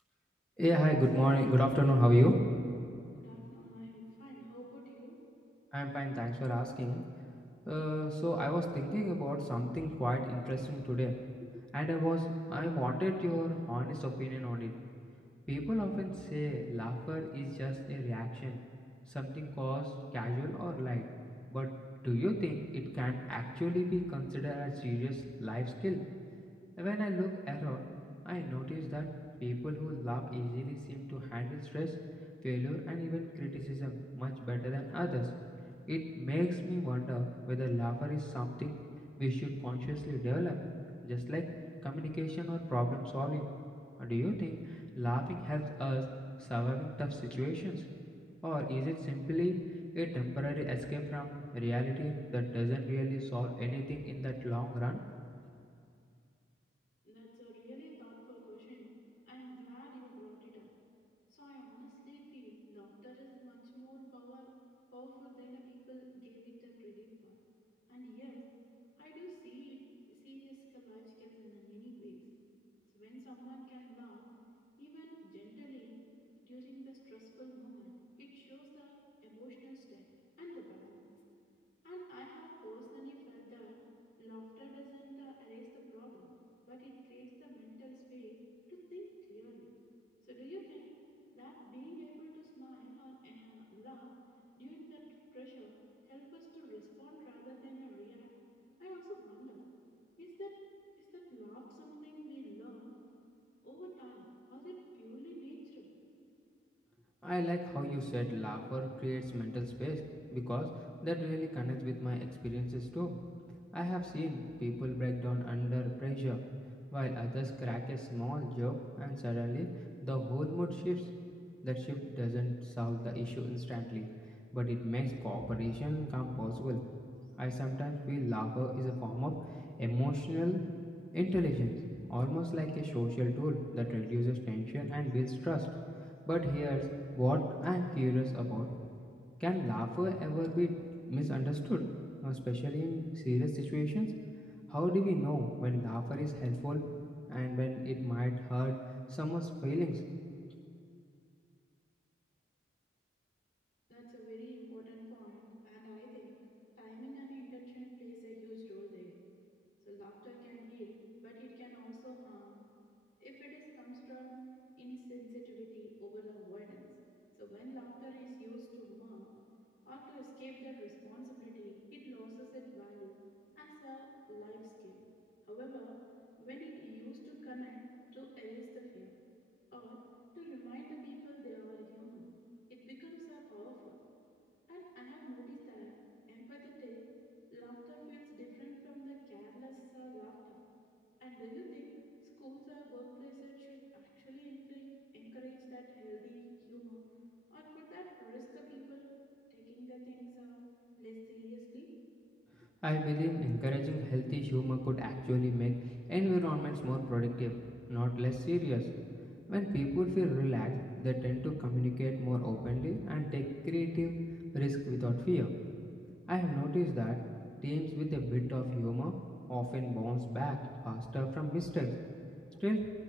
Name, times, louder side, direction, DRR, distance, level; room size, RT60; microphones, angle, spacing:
voice 1, 0.6-2.4 5.7-7.0 7.7-11.1 11.4-14.7 15.5-18.6 19.1-21.0 21.5-21.7 22.0-26.0 26.8-27.8 28.2-29.0 29.4-31.9 32.4-35.3 35.9-38.8 39.2-40.5 41.0-41.4 41.8-43.5 44.0-46.0 46.4-47.8 48.4-49.6 49.9-55.0 107.2-110.0 110.3-110.7 111.0-113.1 113.7-116.4 116.9-119.7 120.0-121.1 121.6-124.1 124.5-126.8 127.4-130.6 131.1-131.7 132.1-135.7 136.3-136.9 137.1-138.7 139.4-140.7 141.1-141.8 142.2-144.1 144.7-146.8 147.3-148.7 149.1-150.0 202.8-205.7 206.1-207.5 207.9-208.9 209.5-214.1 214.5-215.5 216.3-217.2 217.6-219.1 219.5-220.6 220.8-221.9 222.6-222.8, equal, 5° left, -2 dB, 1.1 m, -34 dB
voice 2, 3.1-5.2 57.0-59.0 59.3-60.7 61.3-64.5 64.9-67.4 67.9-68.4 69.0-72.2 72.9-74.3 74.8-76.0 76.4-80.1 80.4-81.1 81.8-83.8 84.2-86.3 86.7-88.4 88.7-89.7 90.3-90.9 91.3-94.1 94.5-95.0 95.3-95.8 96.1-98.3 98.8-99.6 100.2-100.6 101.0-102.9 103.6-105.9 153.9-156.5 156.8-159.1 159.8-162.6 163.2-164.4 164.8-166.9 167.4-169.3 169.8-173.2 173.5-175.0 175.5-176.0 176.4-177.8 178.1-179.1 179.7-180.0 180.3-182.3 182.7-183.9 184.7-186.0 186.3-187.0 187.5-190.6 191.2-192.0 192.4-194.8 195.1-197.1 197.5-199.1 199.5-200.6 201.0-201.9, equal, 50° left, -6 dB, 4.9 m, -51 dB
23.0 x 18.0 x 2.9 m, 2.4 s
head